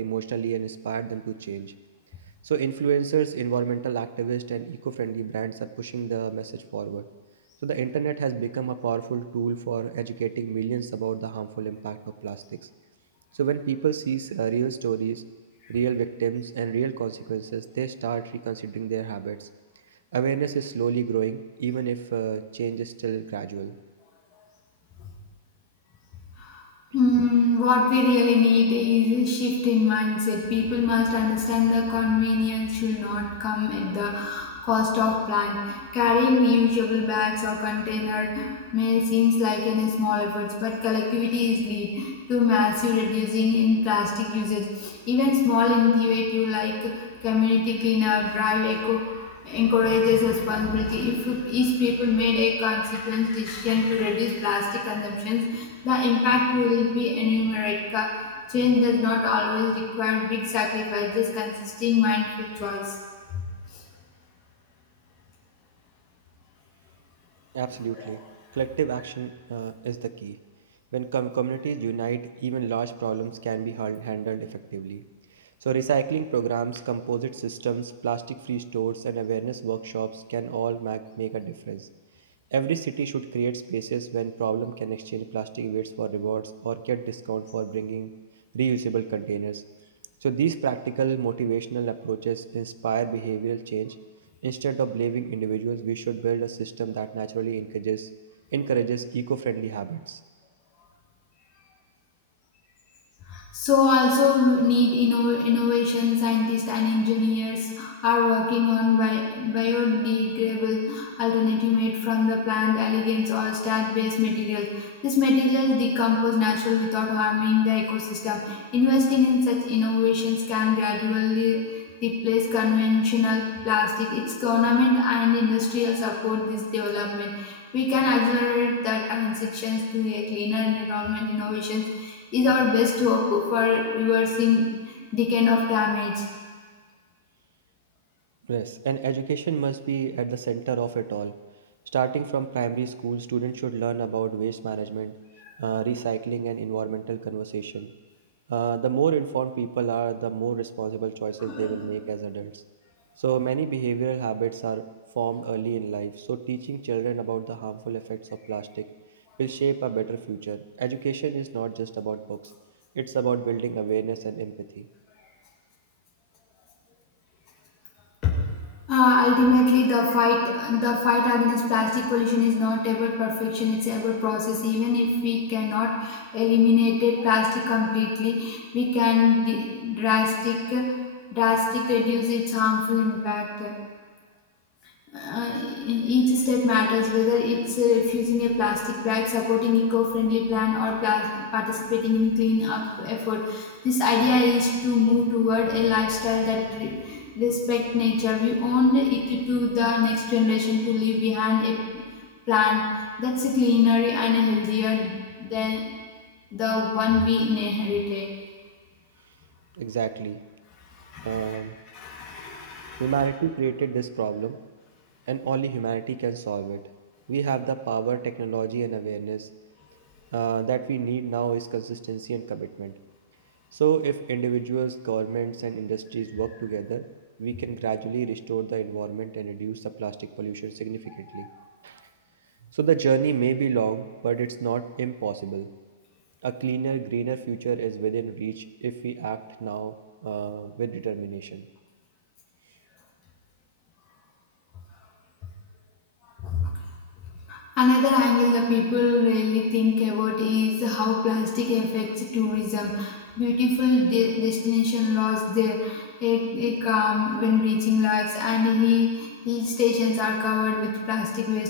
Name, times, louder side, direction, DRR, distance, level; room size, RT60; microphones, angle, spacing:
voice 1, 0.0-1.7 2.4-7.1 7.6-12.4 13.4-15.2 15.7-19.5 20.1-23.7 67.5-68.2 68.5-70.4 70.9-75.0 75.6-81.9 82.5-88.1 88.5-89.6 90.2-93.9 94.4-98.1 98.5-100.2 108.9-109.1 138.5-141.4 141.9-145.1 145.6-147.9 148.5-152.6 153.2-154.9 155.2-158.2 158.5-158.9 159.4-162.4 162.9-164.9 209.8-210.4 211.2-211.8 213.0-214.6 215.3-216.8 217.3-219.5 220.3-222.9 223.7-227.0 227.4-231.5 231.8-232.0 232.7-235.7 236.4-239.9 240.2-241.6, right 8 dB, 75° right, 13 dB, 0.6 m, -28 dB
voice 2, 26.9-58.1 58.5-62.9 63.3-63.4 68.0-68.1 103.3-136.2 145.4-145.5 151.4-151.8 168.2-168.3 168.9-180.9 181.3-183.7 185.1-202.0 202.5-202.8 203.2-205.9 206.5-208.3 211.1-211.3 211.9-213.0 231.3-231.5 246.4-246.7 247.5-261.6, left 5 dB, 25° left, -4 dB, 1.9 m, -23 dB
16.5 x 7.5 x 4.3 m, 1.5 s
supercardioid pair, 170°, 0 cm